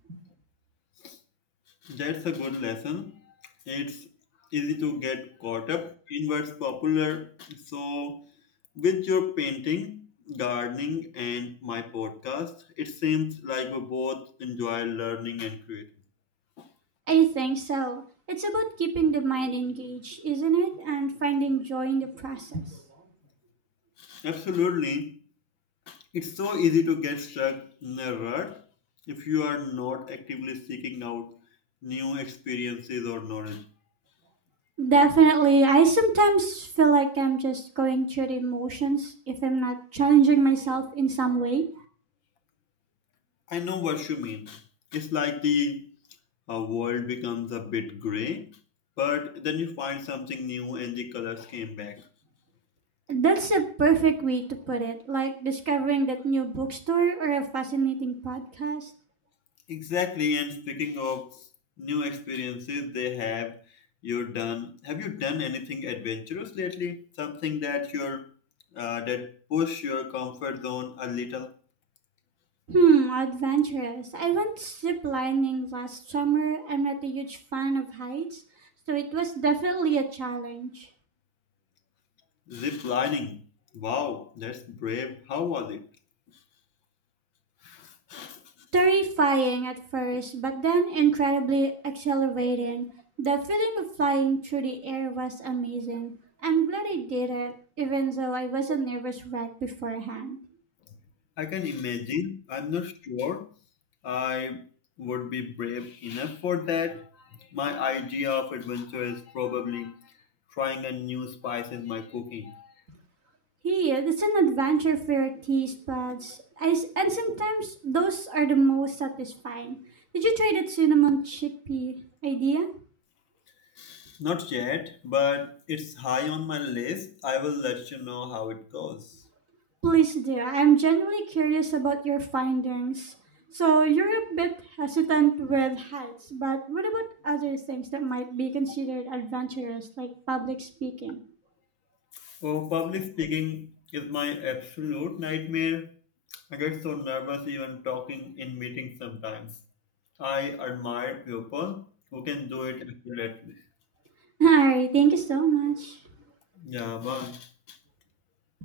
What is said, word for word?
That's a good lesson. It's easy to get caught up in what's popular. So, with your painting, gardening, and my podcast, it seems like we both enjoy learning and creating. I think so. It's about keeping the mind engaged, isn't it? And finding joy in the process. Absolutely. It's so easy to get stuck in a rut if you are not actively seeking out new experiences or knowledge. Definitely. I sometimes feel like I'm just going through the emotions if I'm not challenging myself in some way. I know what you mean. It's like the uh, world becomes a bit gray, but then you find something new and the colors came back. That's a perfect way to put it, like discovering that new bookstore or a fascinating podcast. Exactly. And speaking of new experiences, they have you done. Have you done anything adventurous lately? Something that you're uh, that push your comfort zone a little? Hmm, adventurous. I went ziplining last summer. I'm not a huge fan of heights, so it was definitely a challenge. Zip lining. Wow, that's brave. How was it? Terrifying at first, but then incredibly exhilarating. The feeling of flying through the air was amazing. I'm glad I did it, even though I was a nervous wreck beforehand. I can imagine. I'm not sure I would be brave enough for that. My idea of adventure is probably trying a new spice in my cooking. Hey, it's an adventure for your taste buds. I s and sometimes those are the most satisfying. Did you try that cinnamon chickpea idea? Not yet, but it's high on my list. I will let you know how it goes. Please do. I'm genuinely curious about your findings. So you're a bit hesitant with heights, but what about other things that might be considered adventurous, like public speaking? Oh, public speaking is my absolute nightmare. I get so nervous even talking in meetings sometimes. I admire people who can do it effortlessly. All right, thank you so much. Yeah, bye.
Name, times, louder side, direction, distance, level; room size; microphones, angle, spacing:
voice 1, 1.8-3.2 3.7-4.1 4.5-8.2 8.8-15.9 16.6-16.7 24.0-25.2 25.9-28.6 29.1-31.4 31.8-33.7 43.5-44.6 44.9-45.9 46.5-48.6 49.0-52.1 59.7-61.5 61.8-63.6 64.0-68.3 68.7-71.5 82.5-83.4 83.7-85.9 87.6-88.4 92.4-92.5 97.5-97.6 101.4-103.5 104.0-104.6 105.0-110.1 110.5-112.7 123.8-129.2 142.2-146.0 146.3-149.6 150.2-151.9 152.1-153.6 156.6-157.8, left 7 dB, 70° left, 1.9 m, -31 dB
voice 2, 17.1-18.0 18.3-22.7 34.8-41.6 53.1-58.9 72.7-78.4 78.9-80.9 88.7-92.9 93.2-96.1 96.4-97.5 97.8-100.4 113.6-119.8 120.1-122.0 122.2-122.7 129.8-133.1 133.5-134.5 134.8-141.2 154.4-156.0, right 4 dB, 40° right, 2.4 m, -25 dB
12.0 x 9.9 x 7.2 m
omnidirectional pair, 2.2 m